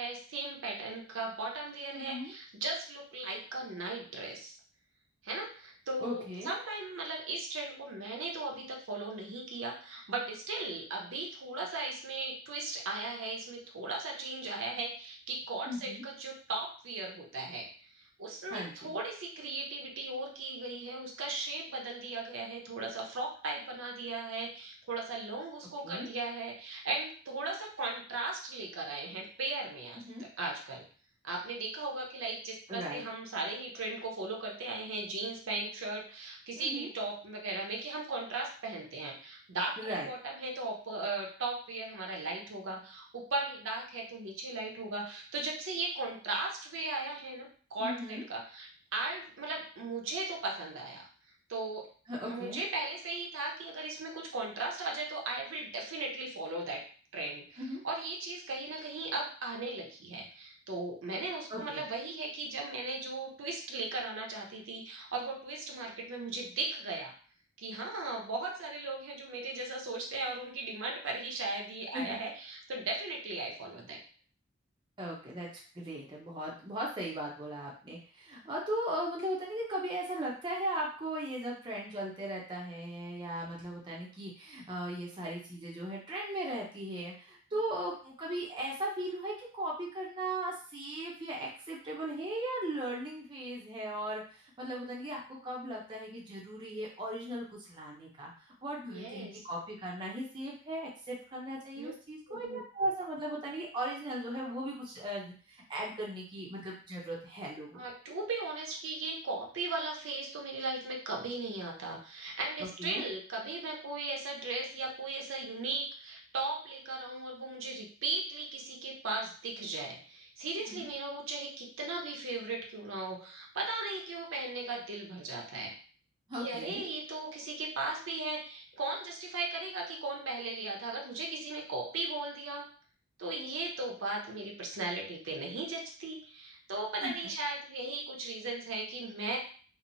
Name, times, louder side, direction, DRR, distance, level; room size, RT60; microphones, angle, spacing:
voice 1, 0.0-4.6 5.2-17.7 17.9-30.0 30.4-30.8 31.2-51.0 51.5-51.9 52.3-56.8 57.1-67.1 67.6-74.0 98.9-99.4 101.8-101.9 102.3-102.6 107.7-125.7 126.3-132.7 133.2-139.4, right 3 dB, 75° right, 0 dB, 0.6 m, -37 dB
voice 2, 1.9-2.3 6.0-6.5 15.7-16.0 18.5-18.9 25.8-26.1 30.0-30.2 32.7-33.0 36.6-36.9 39.8-40.1 47.8-48.2 52.1-52.6 57.6-57.8 61.5-61.8 71.9-72.2 75.0-75.5 75.7-98.3 98.6-107.8 112.6-113.1 120.7-120.8 126.3-126.9 133.4-133.5 137.0-137.3, right 1 dB, 20° right, -3 dB, 0.5 m, -38 dB
2.9 x 2.0 x 2.5 m, 0.42 s
head